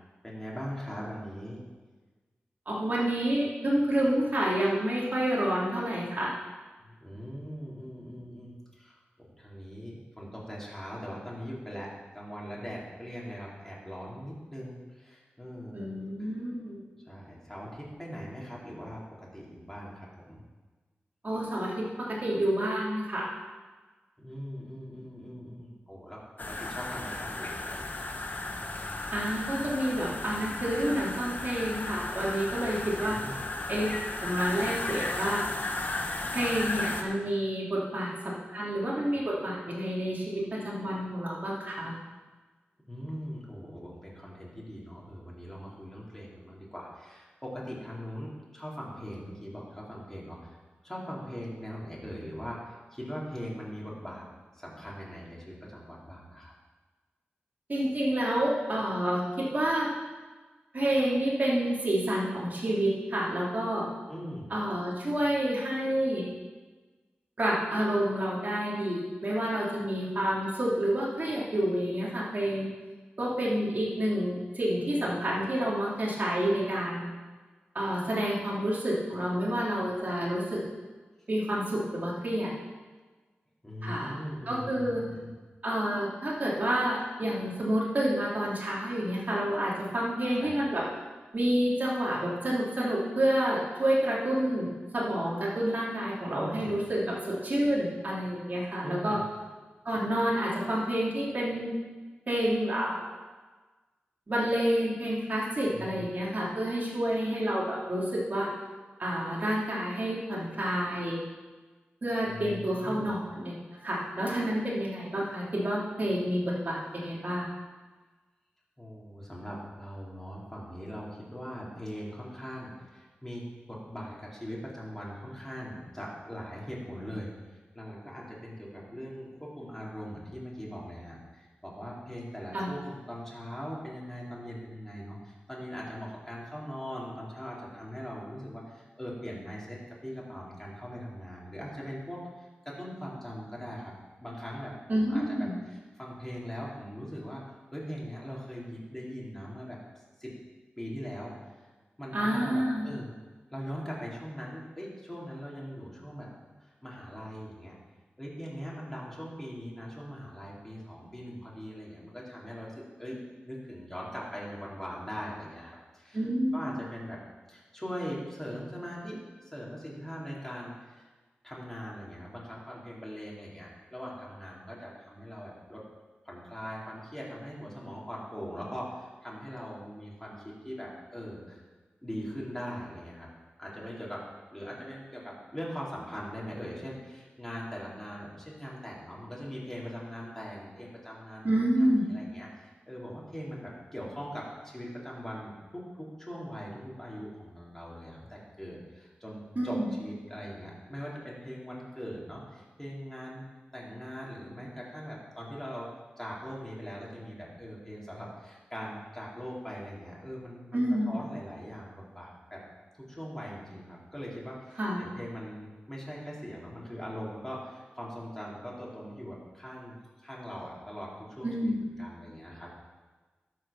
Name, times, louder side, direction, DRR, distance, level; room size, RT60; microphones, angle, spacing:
voice 1, 0.2-1.6 6.8-15.9 16.2-16.4 17.1-20.4 24.2-28.1 33.1-33.4 42.9-50.6 50.8-54.2 54.5-56.5 64.1-64.5 83.6-85.3 90.4-90.5 96.3-96.7 98.8-99.2 105.7-106.0 112.2-113.1 118.8-123.4 123.7-127.3 127.7-142.2 142.7-143.9 144.2-147.4 147.7-150.3 150.8-151.7 152.0-153.1 153.5-156.3 156.8-157.8 158.2-163.2 163.5-167.2 167.5-171.1 171.4-175.8 176.2-181.6 182.0-183.3 183.6-184.2 184.5-203.4 203.7-205.9 206.2-212.6 213.0-220.0 220.2-222.8, equal, 10° left, -5 dB, 3.6 m, -41 dB
voice 2, 2.7-6.3 15.7-16.8 21.2-23.3 29.1-33.2 33.7-33.9 34.2-35.4 36.3-41.9 57.7-59.9 60.7-63.8 64.5-66.3 67.4-72.7 73.2-77.1 77.7-80.6 81.3-82.5 83.8-84.1 84.5-85.0 85.6-90.8 91.3-97.1 97.4-99.2 99.8-101.7 102.3-103.1 104.3-108.5 109.0-111.2 112.0-113.6 113.8-117.5 132.5-132.7 144.9-145.5 152.1-152.9 166.1-166.8 191.4-192.0 199.6-199.9 210.7-211.2 214.8-215.1 221.4-221.8, right 1 dB, 45° right, -5 dB, 2.9 m, -29 dB
sound 1, 26.4-37.0, left 2 dB, 50° left, 1.2 m, -35 dB
12.5 x 6.4 x 6.0 m, 1.3 s
wide cardioid pair, 70°, 4 cm